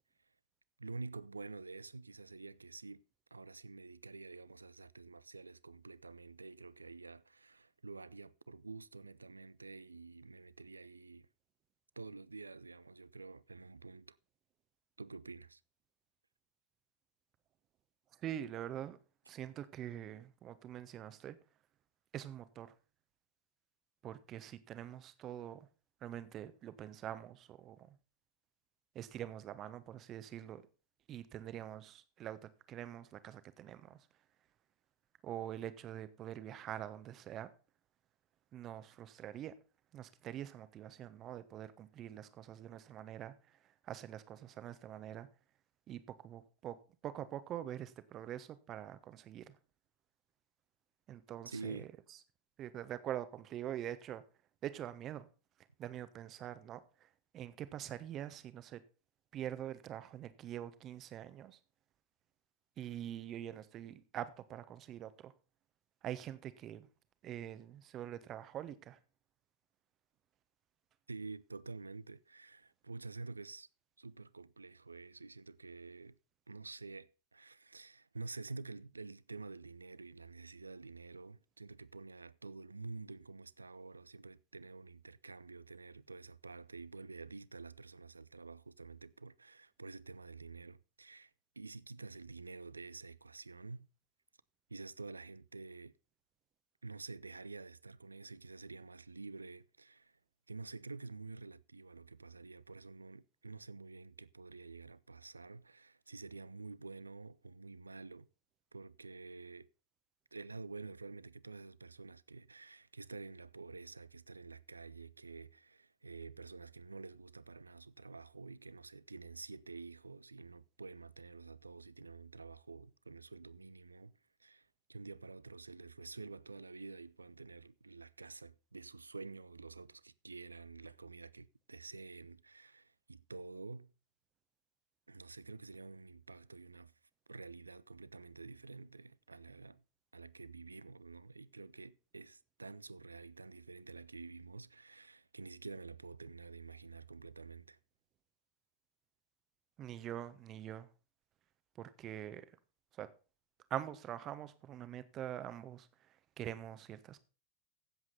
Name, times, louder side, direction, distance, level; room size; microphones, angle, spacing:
voice 1, 0.8-3.0 3.3-11.3 12.0-14.2 15.0-15.6 51.5-51.9 71.1-73.7 74.0-76.2 76.5-93.9 94.7-95.9 96.8-100.2 100.5-108.3 108.7-109.7 110.3-133.9 135.1-136.9 137.3-139.8 140.1-147.8, right 3 dB, 80° right, 0.5 m, -49 dB
voice 2, 18.2-19.0 19.3-21.4 22.1-22.7 24.0-25.7 26.0-28.0 28.9-30.7 31.1-34.1 35.2-37.5 38.5-39.6 39.9-45.3 45.9-46.8 47.0-49.6 51.1-51.9 52.6-54.2 54.6-55.3 55.8-58.8 59.3-61.6 62.8-65.3 66.0-66.9 67.2-69.0 149.8-150.9 151.8-152.5 152.9-153.1 153.7-157.2, right 11 dB, 30° right, 1.1 m, -45 dB
15.5 x 7.8 x 4.0 m
figure-of-eight pair, 90°, 0 cm